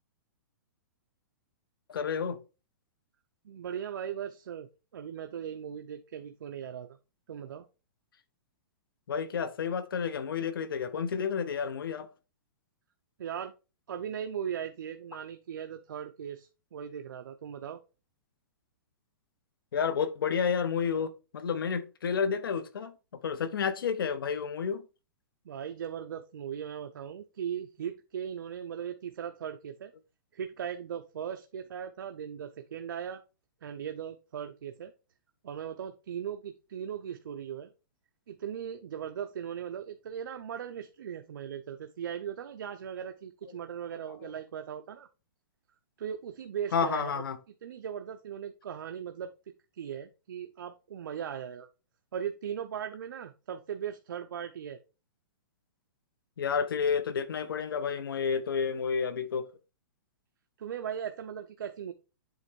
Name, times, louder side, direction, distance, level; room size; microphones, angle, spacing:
voice 1, 1.9-2.4 9.1-12.1 19.7-22.9 23.2-24.8 46.7-47.4 56.4-59.5, left 6 dB, 90° left, 1.1 m, -30 dB
voice 2, 3.4-7.0 7.3-7.7 13.2-13.5 13.9-17.8 25.4-29.9 30.3-33.2 33.6-34.9 35.4-37.7 38.3-45.1 46.0-47.1 47.6-51.7 52.1-54.8 60.6-61.9, right 8 dB, 75° right, 0.8 m, -38 dB
8.2 x 3.3 x 4.6 m
hypercardioid pair, 165°, 11 cm